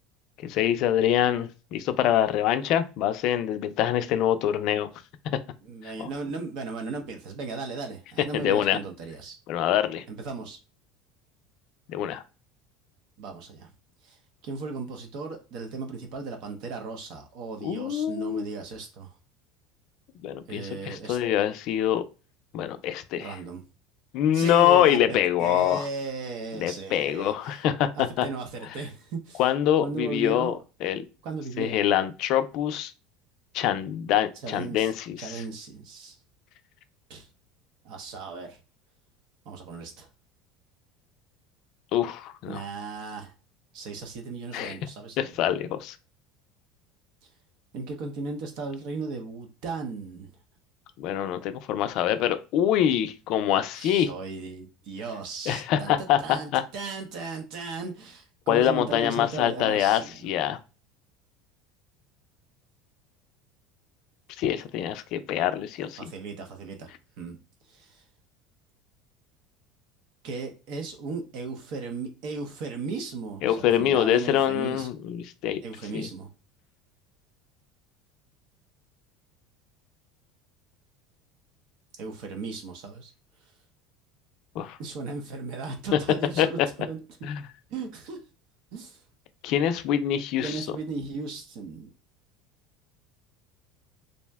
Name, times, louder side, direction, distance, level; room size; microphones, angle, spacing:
voice 1, 0.4-4.9 6.0-6.1 8.3-8.8 9.5-10.0 11.9-12.2 17.6-18.4 20.2-22.0 22.5-23.4 24.1-25.9 26.6-28.3 29.4-31.0 31.6-32.9 33.5-35.4 41.9-42.6 44.5-44.8 45.2-46.0 51.0-54.1 55.5-56.6 58.5-60.6 64.4-66.0 73.4-75.6 75.9-76.1 84.6-84.8 85.9-86.0 86.4-86.7 87.2-87.4 89.4-90.6, left 10 dB, 50° left, 0.4 m, -25 dB
voice 2, 5.6-9.4 10.1-10.6 13.2-13.7 14.0-14.2 14.4-19.1 20.5-21.2 23.1-23.6 24.3-27.6 28.0-29.4 29.8-30.6 31.2-31.8 34.4-34.9 35.2-36.2 37.1-37.3 37.8-38.6 39.5-40.1 42.5-43.3 43.7-45.3 47.7-50.3 53.7-60.2 66.0-66.9 67.2-67.4 67.7-68.0 70.2-74.9 75.6-76.3 82.0-83.1 84.8-87.0 87.7-88.2 88.7-89.0 90.4-91.9, right 4 dB, 55° right, 0.7 m, -36 dB
2.5 x 2.1 x 3.3 m
cardioid pair, 160°, 0 cm